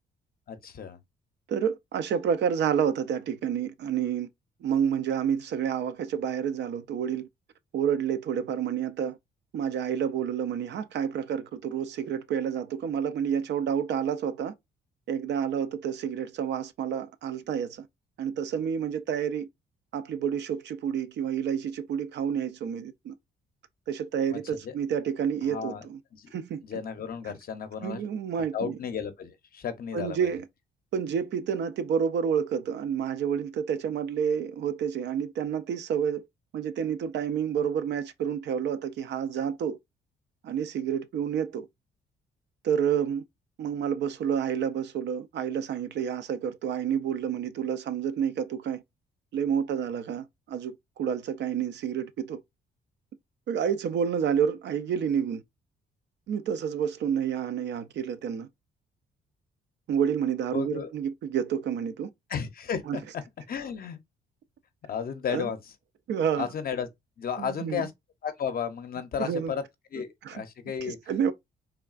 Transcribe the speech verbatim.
अच्छा. तर अशा प्रकार झाला होता त्या ठिकाणी आणि मग म्हणजे आम्ही सगळे आवाकाच्या बाहेरच झालो होतो. वडील ओरडले थोडेफार म्हणे, "आता माझ्या आईला बोलवलं," म्हणे, "हा काय प्रकार करतो? रोज सिगारेट प्यायला जातो का?" मला म्हणे याच्यावर डाउट आलाच होता. एकदा आला होता तर सिगारेटचा वास मला आलता याचा आणि तसं मी म्हणजे तयारी आपली बडिशोपची पुडी किंवा इलायचीची पुडी खाऊन यायचो मी तिथनं. तशा अच्छा. तयारीतच जे मी त्या ठिकाणी येत हां. होतो. जे जेणेकरून घरच्यांना कोणाला माहीत नाही. डाउट नाही गेला पाहिजे, शक नाही पण झाला जे पाहिजे. पण जे पितं ना, ते बरोबर ओळखतं आणि माझे वडील तर त्याच्यामधले होतेच आहे आणि त्यांना ती सवय म्हणजे त्यांनी तो टायमिंग बरोबर मॅच करून ठेवला होता, की हा जातो आणि सिगारेट पिऊन येतो. तर अ, मग मला बसवलं, आईला बसवलं. आईला सांगितलं, "हे असं करतो." आईने बोललं म्हणे, "तुला समजत नाही का? तू काय लय मोठा झाला का? अजून कुडालचा काही नाही, सिगारेट पितो." मग आईचं बोलणं झाल्यावर आई गेली निघून. मी तसंच बसलो. नाही हा, नाही हा केलं त्यांना. वडील म्हणे, "दारू-बिरू मग पण घे घेतो का?" म्हणे "तू?" अजून हां, ॲडव्हान्स. हां. अजून ॲडव्हान्स. जेव्हा अजून काही हं. असं सांग बाबा. मग नंतर असे परत काही असे काही किस्से नाही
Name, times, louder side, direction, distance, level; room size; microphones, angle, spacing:
voice 1, 0.5-1.0 24.3-24.7 25.4-25.8 26.1-26.3 26.6-28.0 28.5-30.3 60.5-60.9 62.3-63.0 63.5-64.0 64.9-65.6 66.4-66.9 67.2-67.9 68.2-69.6 69.9-71.0, left 7 dB, 50° left, 0.6 m, -33 dB
voice 2, 1.5-4.3 4.6-7.3 7.7-9.2 9.5-14.5 15.1-17.9 18.2-19.5 19.9-23.1 23.9-26.0 26.3-26.6 27.3-27.4 27.8-28.8 29.9-30.5 30.9-36.3 36.5-39.8 40.4-41.7 42.6-43.2 43.6-48.8 49.3-52.4 53.5-55.4 56.3-58.5 59.9-62.1 62.9-63.0 65.3-65.5 66.1-66.5 67.4-67.9 69.2-69.5 70.2-70.4 70.9-71.3, right 8 dB, 60° right, 0.4 m, -29 dB
3.4 x 2.3 x 2.4 m
cardioid pair, 90°, 20 cm